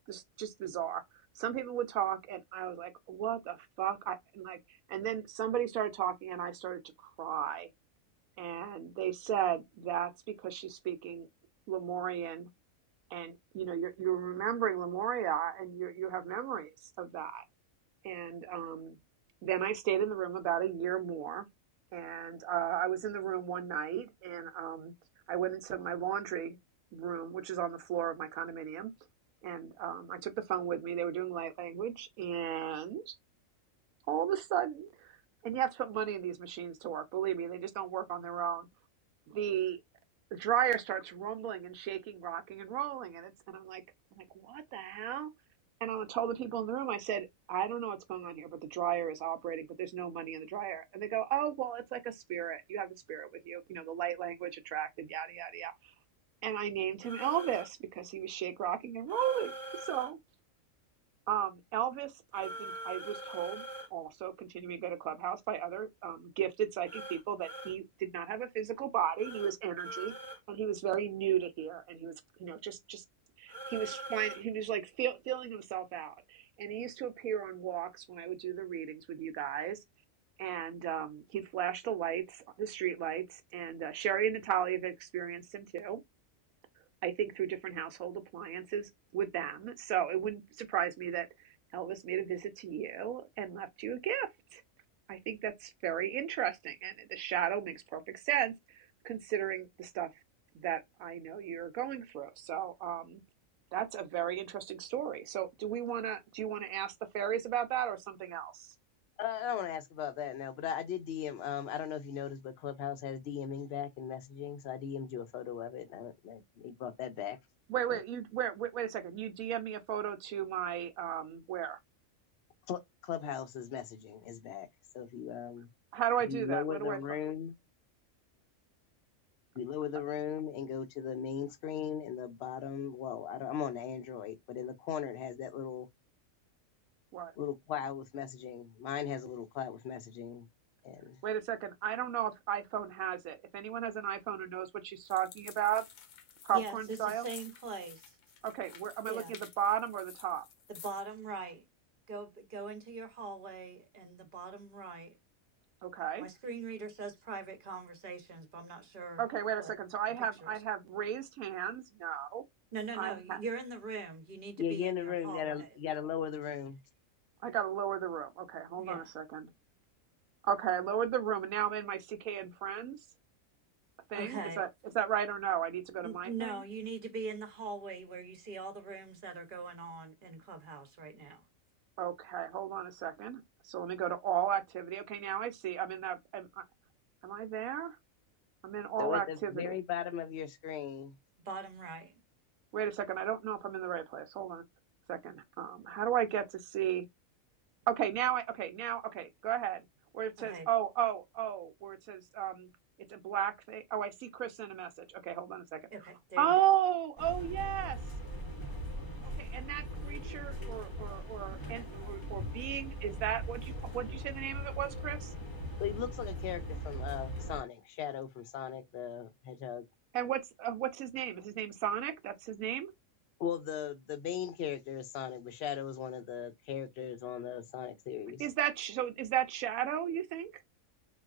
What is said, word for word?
It's just bizarre. Some people would talk, and I was like, "What the fuck?" I and like, and then somebody started talking, and I started to cry. And they said that's because she's speaking Lemurian, and you know you're you're remembering Lemuria, and you you have memories of that. And um, then I stayed in the room about a year more, and uh, I was in the room one night, and um, I went into my laundry room, which is on the floor of my condominium. And um, I took the phone with me. They were doing light language. And all of a sudden, and you have to put money in these machines to work. Believe me, they just don't work on their own. The dryer starts rumbling and shaking, rocking and rolling. And it's and I'm like, I'm like, what the hell? And I told the people in the room, I said, I don't know what's going on here, but the dryer is operating, but there's no money in the dryer. And they go, oh, well, it's like a spirit. You have the spirit with you. You know, the light language attracted, yada, yada, yada. And I named him Elvis because he was shake, rocking, and rolling. So um, Elvis, I think I was told, also continuing to go to Clubhouse by other um, gifted psychic people, that he did not have a physical body. He was energy, and he was very new to here. And he was, you know, just, just he was fine. He was like feel, feeling himself out. And he used to appear on walks when I would do the readings with you guys. And um, he'd flash the lights, the street lights. And uh, Sherry and Natalia have experienced him too. I think through different household appliances with them. So it wouldn't surprise me that Elvis made a visit to you and left you a gift. I think that's very interesting. And the shadow makes perfect sense considering the stuff that I know you're going through. So um, that's a very interesting story. So do we want to, do you want to ask the fairies about that or something else? Uh, I don't want to ask about that now, but I, I did D M. Um, I don't know if you noticed, but Clubhouse has DMing back and messaging, so I D M'd you a photo of it, and I, I, they brought that back. Wait, wait, you where? Wait, wait a second. You D M me a photo to my um where? Cl- Clubhouse's messaging is back, so if you um. How do I do that? Lower the room. We lower the room and go to the main screen in the bottom. Well, I don't, I'm on the Android, but in the corner it has that little. What? Little cloud with messaging. Mine has a little cloud with messaging. And wait a second. I don't know if iPhone has it. If anyone has an iPhone or knows what she's talking about, popcorn yes, style. Yes, it's the same place. Okay, where am I yeah. looking at the bottom or the top? The bottom right. Go go into your hallway and the bottom right. Okay. My screen reader says private conversations, but I'm not sure. Okay, wait a second. So I have pictures. I have raised hands. No. No, no, no. Have... You're in the room. You need to yeah, be in the room. You gotta, you gotta lower the room. I got to lower the room. Okay, hold yeah. on a second. Okay, I lowered the room, and now I'm in my C K and Friends thing. Okay. Is that is that right or no? I need to go to my no, thing? No, you need to be in the hallway where you see all the rooms that are going on in Clubhouse right now. Okay, hold on a second. So let me go to all activity. Okay, now I see. I'm in that. Am, am I there? I'm in all so at activity. At the very bottom of your screen. Bottom right. Wait a second. I don't know if I'm in the right place. Hold on a second. Um, how do I get to see... Okay, now I, okay, now, okay, go ahead. Where it says, okay. oh, oh, oh, where it says, um, it's a black thing. Oh, I see Chris sent a message. Okay, hold on a second. Okay, oh, oh, yes. Okay, and that creature or, or, or, or, or being, is that, what you, what did you say the name of it was, Chris? It looks like a character from uh, Sonic, Shadow from Sonic the Hedgehog. And what's, uh, what's his name? Is his name Sonic? That's his name? Well, the, the main character is Sonic, but Shadow is one of the characters on the Sonic series. Is that so? Is that Shadow? You think?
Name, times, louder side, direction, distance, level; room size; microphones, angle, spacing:
voice 1, 0.1-1.0 1.4-4.6 4.9-7.7 8.4-11.3 11.7-12.5 13.1-17.4 18.0-19.0 19.4-21.5 21.9-24.9 25.3-26.6 26.9-28.9 29.4-33.1 34.1-35.1 35.4-38.7 39.3-39.8 40.3-43.8 44.1-45.3 45.8-55.7 56.4-59.5 59.8-60.2 61.3-63.6 63.9-70.1 70.5-72.1 72.4-73.0 73.4-79.8 80.4-86.0 87.0-91.3 91.7-94.6 95.1-100.1 100.5-103.2 103.7-108.7 117.7-121.8 125.9-127.0 137.1-137.3 141.2-145.8 146.5-147.3 148.4-150.5 155.8-156.3 159.2-162.4 163.0-163.4 167.4-169.5 170.4-173.0 174.1-174.7 174.9-176.6 182.0-186.6 187.2-188.0 188.6-189.8 192.7-194.6 195.1-197.1 197.9-199.9 200.1-202.7 203.1-205.8 206.4-208.0 209.4-215.3 220.1-222.9 228.4-230.6, right 10 dB, 90° right, 1.0 m, -35 dB
sound 1, 57.0-57.7 59.1-60.1 62.3-63.9 66.9-67.8 69.2-69.5 69.8-70.4 73.5-74.4, right 1 dB, ahead, 0.9 m, -43 dB
voice 2, 109.2-117.4 117.9-118.0 122.7-124.7 124.9-125.7 126.3-127.5 129.6-135.9 137.4-140.5 140.8-141.2 164.6-166.8 189.0-191.1 215.8-219.8 223.4-228.4, left 9 dB, 60° left, 0.7 m, -38 dB
sound 2, 145.0-151.1, left 7 dB, 85° left, 1.1 m, -53 dB
voice 3, 146.5-148.2 149.1-149.4 150.7-151.6 152.1-155.2 156.2-159.2 159.6-159.8 160.4-160.5 162.7-165.7 168.8-169.1 174.1-174.7 176.0-181.4 191.5-192.2 200.4-200.7 205.9-206.6, right 4 dB, 45° right, 0.9 m, -42 dB
sound 3, 207.2-217.6, equal, 25° left, 0.6 m, -40 dB
4.0 x 2.3 x 2.4 m
omnidirectional pair, 1.4 m